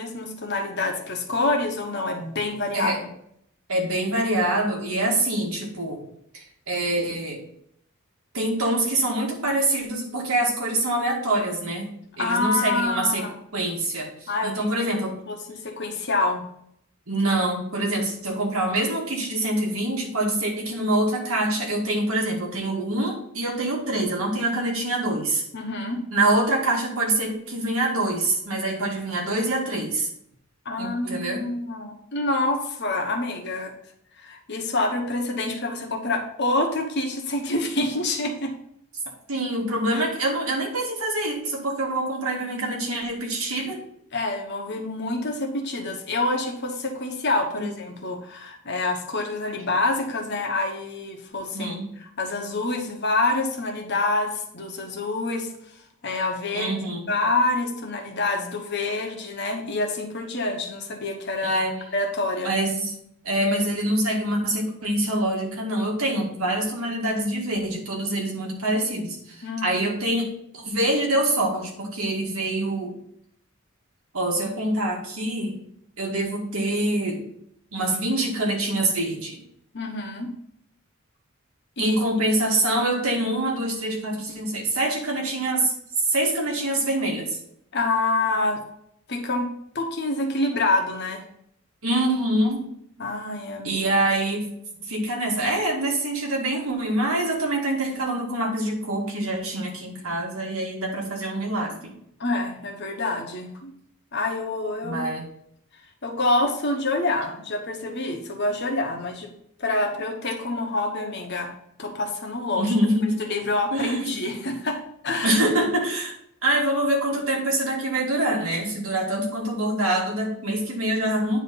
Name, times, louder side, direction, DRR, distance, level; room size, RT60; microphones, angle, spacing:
voice 1, 0.0-2.9 12.2-13.3 14.3-14.7 15.3-16.4 25.5-26.0 30.6-33.7 34.2-38.5 39.9-40.0 44.1-51.7 52.2-55.5 56.0-56.7 57.1-61.6 61.9-62.5 69.4-70.0 79.7-80.3 81.8-82.0 87.7-88.6 89.1-89.5 89.7-91.2 93.0-93.8 102.2-103.7 104.1-105.1 106.0-109.3 109.6-111.5 111.8-112.7 113.2-115.4, left 2 dB, 50° left, 3 dB, 1.2 m, -27 dB
voice 2, 3.7-6.0 6.3-7.4 8.3-11.9 12.2-13.3 13.5-15.2 17.1-25.4 26.1-30.1 30.8-31.4 39.3-43.8 47.5-47.7 51.5-51.9 56.5-57.1 61.4-61.8 62.4-62.9 63.2-73.0 74.1-75.6 76.0-77.2 77.7-79.4 81.8-85.7 86.1-87.4 91.8-92.7 93.6-94.5 94.9-101.9 104.8-105.3 112.6-113.2 113.7-114.0 115.2-116.1 116.4-121.4, right 1 dB, 80° right, 0 dB, 2.0 m, -25 dB
9.6 x 3.3 x 5.6 m, 0.71 s
head